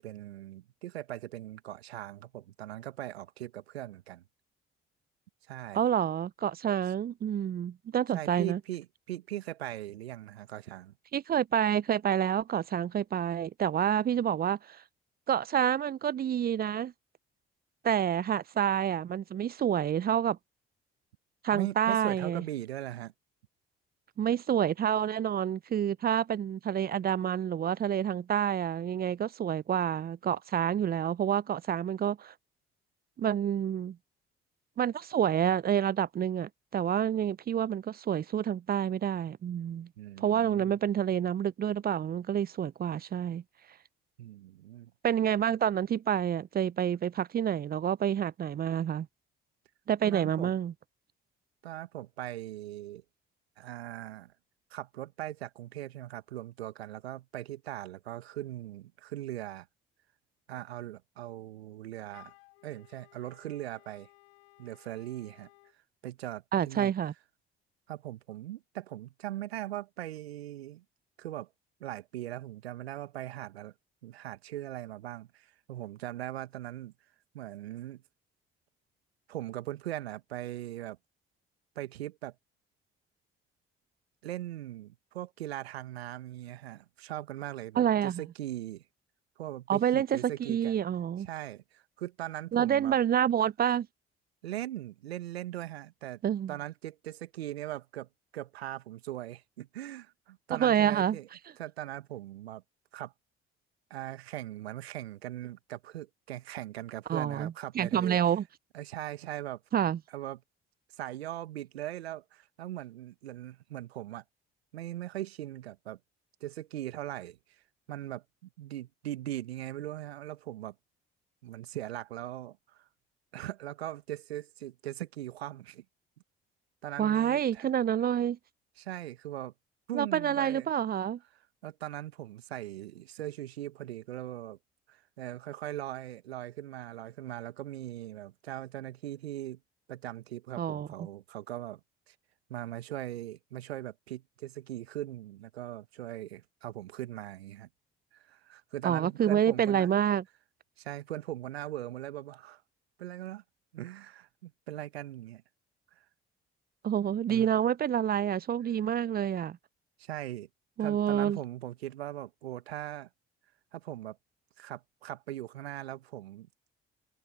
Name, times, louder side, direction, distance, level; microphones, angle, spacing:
voice 1, 0.0-4.2 5.5-5.9 8.1-10.9 21.5-23.1 40.0-40.8 44.2-44.9 50.0-50.5 51.6-53.0 53.6-54.3 54.7-59.7 60.5-62.3 62.6-64.1 64.6-65.5 66.0-66.9 67.9-70.8 71.2-71.5 71.8-73.7 74.0-76.9 77.3-78.0 79.3-81.0 81.7-82.3 84.2-88.8 89.4-90.8 91.2-93.0 94.4-96.2 96.5-101.3 101.6-102.6 102.9-103.1 103.9-108.2 108.7-109.6 110.1-110.4 111.0-114.2 114.7-116.0 116.4-117.6 117.9-118.2 118.6-120.7 121.4-122.9 123.3-125.8 126.8-127.7 128.8-129.5 129.9-130.7 131.6-134.6 134.9-139.6 139.9-141.8 142.1-142.2 142.5-147.7 148.1-149.9 150.8-152.6 153.0-153.4 153.7-155.4 156.0-156.1 157.3-157.5 160.0-160.5 160.8-163.1 163.7-164.2 164.6-166.5, right 14 dB, 80° right, 1.5 m, -40 dB
voice 2, 5.7-8.6 11.1-14.8 15.3-16.9 17.8-20.4 21.4-22.4 24.2-32.3 33.2-34.0 34.8-39.9 40.2-43.4 45.0-49.1 49.9-50.7 66.5-67.1 87.8-88.2 89.7-91.3 92.5-93.9 96.2-96.5 100.5-101.2 107.1-108.4 109.7-110.0 127.0-128.4 129.9-131.2 140.6-140.9 148.8-150.2 156.8-159.6 160.8-161.4, right 9 dB, 30° right, 0.5 m, -28 dB
Wind instrument woodwind instrument, 62.1-65.8, left 25 dB, 75° left, 3.0 m, -59 dB
figure-of-eight pair, 45°, 31 cm